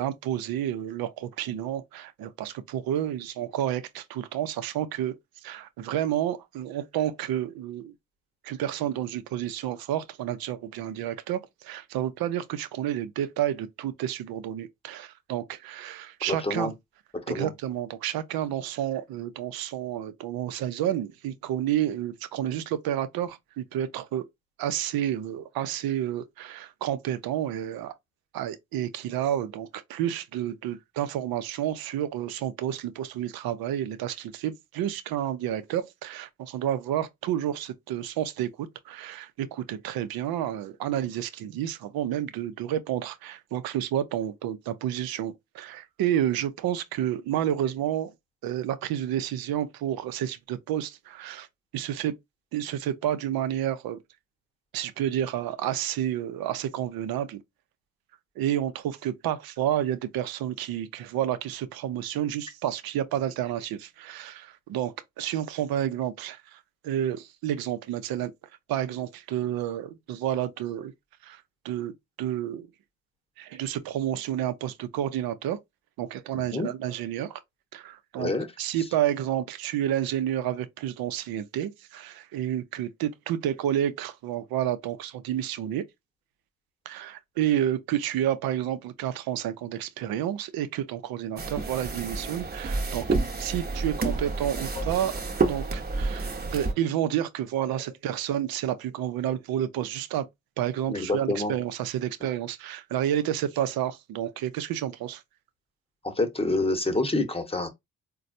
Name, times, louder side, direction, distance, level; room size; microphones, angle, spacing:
voice 1, 0.0-7.9 8.4-16.7 17.3-24.2 24.6-27.9 28.3-48.1 48.4-51.5 51.7-52.2 52.5-54.0 54.7-57.4 58.4-68.3 68.7-70.9 71.2-72.7 73.4-75.6 76.0-77.4 77.7-78.3 78.6-85.8 86.9-93.1 93.4-100.3 100.6-105.2, right 11 dB, 80° right, 0.6 m, -30 dB
voice 2, 16.3-16.7 17.3-17.5 76.5-76.7 78.2-78.5 94.7-94.8 100.9-101.5 106.0-107.7, left 2 dB, 15° left, 1.0 m, -27 dB
sound 1, 91.4-96.7, right 3 dB, 25° right, 0.8 m, -29 dB
4.1 x 2.2 x 2.6 m
cardioid pair, 75°, 36 cm